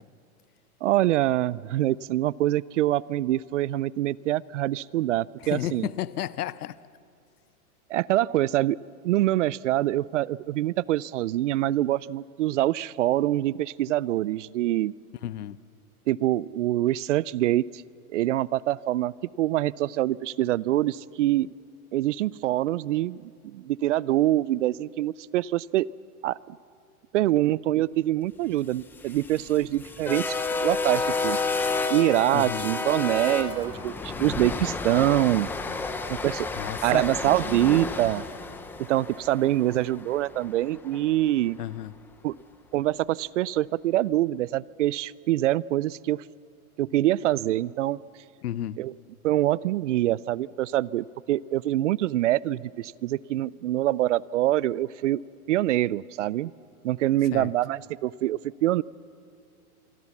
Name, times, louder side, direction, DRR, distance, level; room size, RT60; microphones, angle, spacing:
voice 1, 0.8-5.9 7.9-8.8 9.0-14.9 16.1-17.6 18.1-21.5 21.9-25.9 26.2-26.4 27.1-31.4 31.9-35.5 36.1-36.5 36.8-38.2 38.9-41.6 42.2-42.4 42.7-46.2 46.8-48.0 48.8-48.9 49.2-55.2 55.5-56.5 56.8-58.8, right 14 dB, 55° right, 23 dB, 0.5 m, -25 dB
voice 2, 5.4-6.8 15.2-15.6 32.3-32.7 36.6-37.0 41.6-41.9 48.4-48.8 57.3-57.5, left 12 dB, 90° left, 18 dB, 0.8 m, -32 dB
sound 1, 28.8-41.0, left 3 dB, 5° left, 0.6 m, -31 dB
26.5 x 22.5 x 7.2 m, 2.3 s
hypercardioid pair, 150°, 44 cm